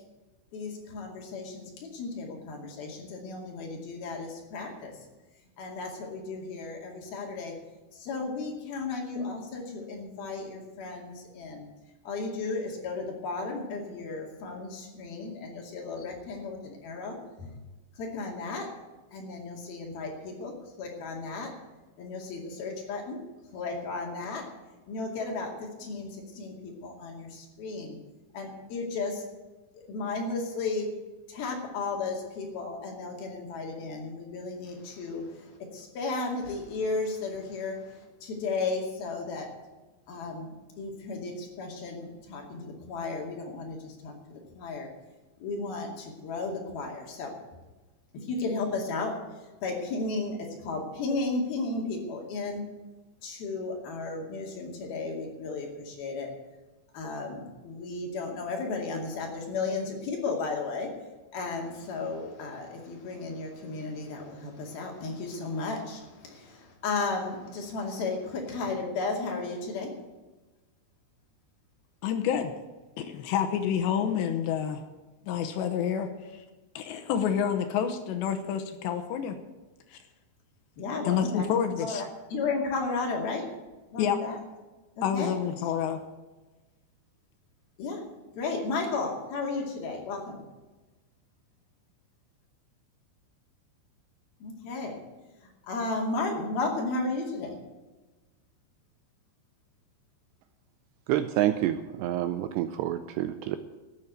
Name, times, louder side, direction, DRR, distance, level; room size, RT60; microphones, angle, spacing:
voice 1, 0.5-4.9 5.6-7.5 7.9-11.7 12.0-17.5 18.0-18.7 19.1-20.5 20.8-21.5 22.0-23.2 23.5-24.4 24.9-28.0 28.3-29.2 29.7-30.9 31.3-39.5 40.1-44.9 45.4-47.3 48.1-49.1 49.6-50.4 50.6-52.7 53.2-56.3 56.9-60.9 61.3-69.9 80.8-81.5 81.8-82.0 82.3-83.4 83.9-84.4 85.0-85.4 87.8-88.0 88.3-90.4 94.4-95.0 95.6-97.6, left 3 dB, 55° left, 0 dB, 4.0 m, -34 dB
voice 2, 72.0-72.5 73.0-74.8 75.3-76.4 76.8-79.4 79.9-80.0 81.0-82.0 84.0-84.2 85.0-86.0, left 8 dB, 75° left, 6 dB, 2.9 m, -28 dB
voice 3, 101.1-103.6, right 13 dB, 85° right, 10 dB, 2.5 m, -28 dB
12.5 x 8.6 x 9.4 m, 1.2 s
omnidirectional pair, 5.4 m